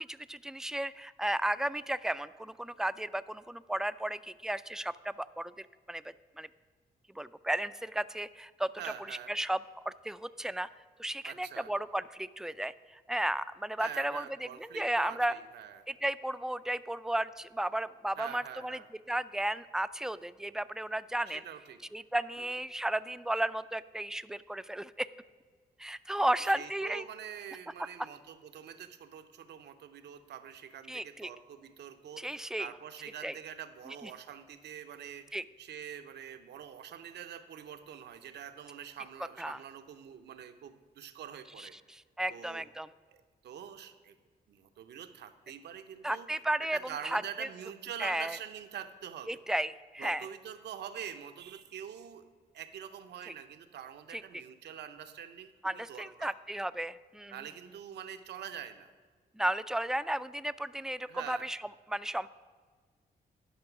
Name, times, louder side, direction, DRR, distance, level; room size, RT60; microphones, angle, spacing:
voice 1, 0.0-6.5 7.1-9.6 9.9-10.7 11.0-15.3 15.9-18.8 19.1-21.4 21.9-25.1 25.8-27.1 30.9-31.3 32.2-32.7 33.2-33.4 34.0-34.1 35.3-35.4 39.4-39.6 41.6-42.9 46.0-46.8 47.0-47.5 48.0-48.4 49.3-50.3 54.1-54.2 55.6-57.4 59.3-61.6 61.9-62.3, right 1 dB, 5° right, 15 dB, 0.3 m, -34 dB
voice 2, 8.8-9.3 11.2-11.7 13.8-15.9 18.2-18.9 21.3-21.8 22.4-22.5 26.2-41.7 42.3-42.6 43.1-44.1 44.5-46.3 46.6-49.4 50.0-52.2 52.5-56.3 57.3-58.9 61.1-61.5, right 9 dB, 85° right, 9 dB, 0.7 m, -45 dB
11.0 x 5.4 x 5.9 m, 1.5 s
cardioid pair, 65°, 17 cm